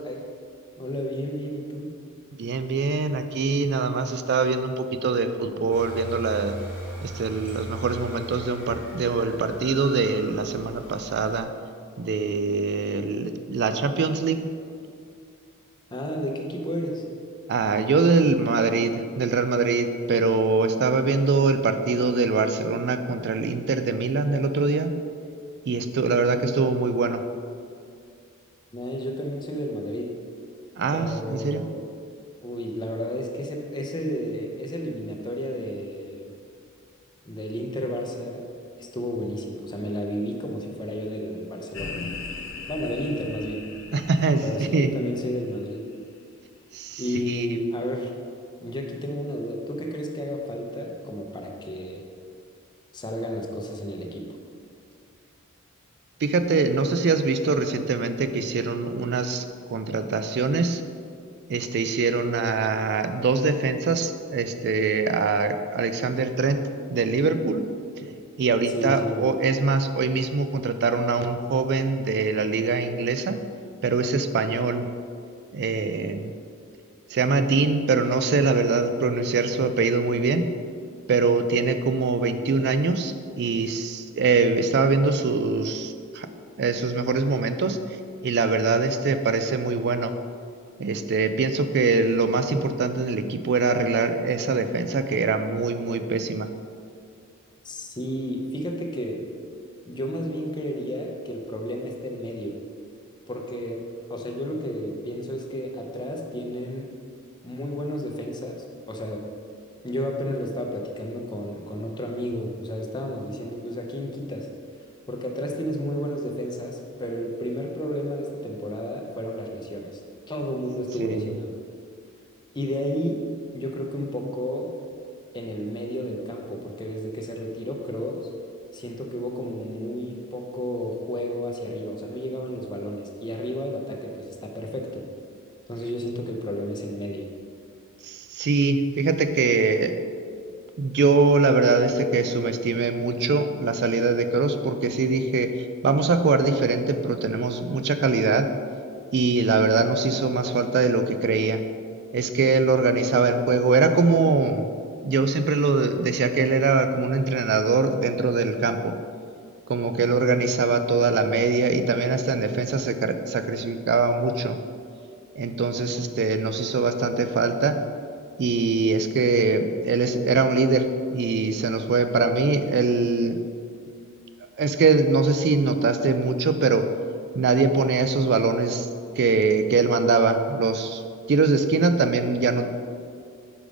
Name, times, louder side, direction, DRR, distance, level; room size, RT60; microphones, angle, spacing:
voice 1, 0.8-1.9 15.9-17.0 28.7-30.2 30.9-31.9 32.4-36.3 37.3-38.4 38.8-42.1 42.7-43.7 44.4-45.9 47.0-48.1 48.6-52.0 52.9-54.4 68.7-69.3 97.6-99.2 99.9-102.6 103.3-106.9 107.4-109.3 109.8-114.5 115.1-120.0 120.3-121.6 122.5-123.2 123.5-124.7 125.3-128.3 128.7-135.1 135.7-137.3, equal, 20° left, 2 dB, 0.6 m, -31 dB
voice 2, 2.4-6.5 7.0-11.5 12.0-14.5 17.5-24.9 25.7-27.2 30.8-31.6 43.9-44.4 44.7-44.9 46.7-47.0 47.3-47.5 56.2-59.4 59.7-60.8 61.5-66.6 66.9-67.6 68.4-73.4 73.8-74.9 75.5-76.3 77.1-80.4 81.1-86.3 86.6-87.8 88.2-90.1 90.8-96.5 121.0-121.4 138.0-140.0 140.8-145.5 145.8-148.5 149.1-151.6 152.1-154.7 155.0-158.9 159.7-164.6 165.3-167.8 168.4-173.4 174.6-176.8 177.3-178.9 179.2-181.0 181.3-182.7, right 4 dB, 50° right, 10 dB, 0.4 m, -23 dB
sound 1, 5.7-11.4, right 1 dB, 10° right, 1.2 m, -39 dB
sound 2, 41.7-45.6, left 4 dB, 65° left, 0.6 m, -38 dB
5.0 x 4.9 x 5.1 m, 2.3 s
head